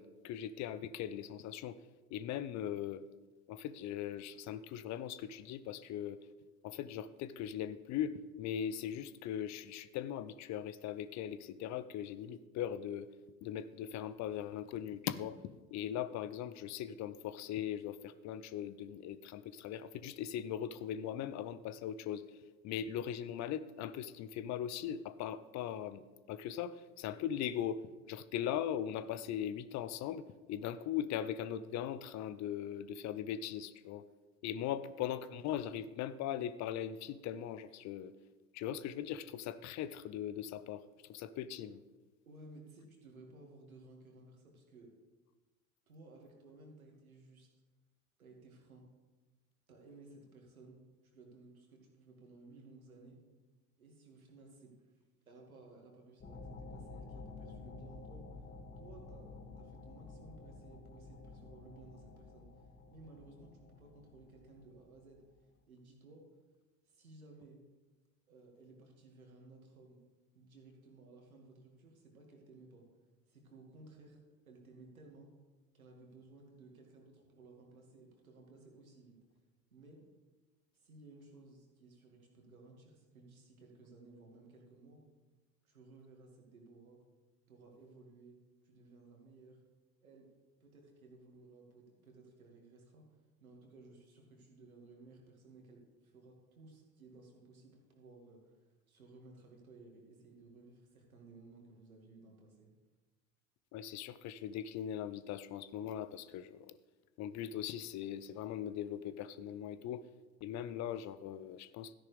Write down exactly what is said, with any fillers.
que j'étais avec elle, les sensations. Et même, euh, en fait, je- je- ça me touche vraiment ce que tu dis parce que, en fait, genre, peut-être que je l'aime plus, mais c'est juste que je suis, je suis tellement habitué à rester avec elle, et cetera, que j'ai limite peur de, de, mettre, de faire un pas vers l'inconnu, tu vois. Et là, par exemple, je sais que je dois me forcer, je dois faire plein de choses, de- être un peu extravert. En fait, juste essayer de me retrouver de moi-même avant de passer à autre chose. Mais l'origine de mon mal-être, un peu ce qui me fait mal aussi, à pas, pas, pas que ça, c'est un peu de l'ego. Genre, t'es là, on a passé huit ans ensemble, et d'un coup, t'es avec un autre gars en train de, de faire des bêtises, tu vois. Et moi, pendant que moi, j'arrive même pas à aller parler à une fille tellement, genre, je- tu vois ce que je veux dire? Je trouve ça traître de, de sa part. Je trouve ça petit. Ouais, mais tu sais, tu devrais pas avoir de rancœur envers ça parce que toi, avec toi-même, t'as été juste, t'as été franc, t'as aimé cette personne, tu lui as donné tout ce que tu pouvais pendant huit longues années. Et si au final, c'est, elle a pas, elle a pas réussi à l'accepter, bah c'est elle qui a pas perçu le bien en toi. Toi, t'as, t'as fait ton maximum pour essayer, pour essayer de percevoir le bien dans cette personne. Mais malheureusement, tu ne peux pas contrôler quelqu'un de A à Z. Et dis-toi, si jamais euh, elle est partie vers un autre homme directement à la fin de votre rupture, c'est pas qu'elle t'aimait pas. C'est qu'au contraire, elle t'aimait tellement qu'elle avait besoin de quelqu'un d'autre pour la remplacer, pour te remplacer aussi vite. Mais s'il y a une chose qui est sûre et que je peux te garantir, c'est que d'ici quelques années, voire même quelques mois, tu reverras cette Déborah, tu auras évolué, tu deviendras meilleur. Elle, peut-être qu'elle évoluera, peut- peut-être qu'elle régressera, mais en tout cas, je suis sûr que tu deviendras une meilleure personne et qu'elle fera tout ce qui est dans son possible pour pouvoir euh, se remettre avec toi et essayer de revivre certains des moments que vous aviez eu dans le passé. Ouais, c'est sûr que je vais décliner l'invitation à ce moment-là parce que je- mon but aussi, c'est c'est vraiment de me développer personnellement et tout. Et même là, genre, euh, je pense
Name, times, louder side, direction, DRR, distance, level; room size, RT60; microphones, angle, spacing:
voice 1, 0.0-1.8 2.1-3.0 3.5-6.2 6.6-13.1 13.4-22.2 22.6-26.0 26.3-34.0 34.4-38.1 38.5-40.8 41.1-41.8 103.7-106.8 107.2-110.0 110.4-111.9, left 10 dB, 40° left, 15 dB, 0.6 m, -40 dB
voice 2, 42.3-44.9 45.9-47.5 48.2-48.9 49.7-50.8 51.1-53.2 53.8-54.7 55.3-58.3 58.8-62.6 62.9-65.3 65.7-66.3 66.9-67.6 68.3-70.0 70.3-72.9 73.3-74.2 74.5-75.3 75.7-79.2 79.7-80.1 80.7-85.0 85.6-87.0 87.5-89.6 90.0-90.3 90.6-102.7, right 2 dB, 90° right, 0 dB, 2.3 m, -58 dB
sound 1, 56.2-65.3, left 3 dB, 25° left, 1.6 m, -51 dB
13.0 x 10.0 x 3.4 m, 1.3 s
hypercardioid pair, 75°, 41 cm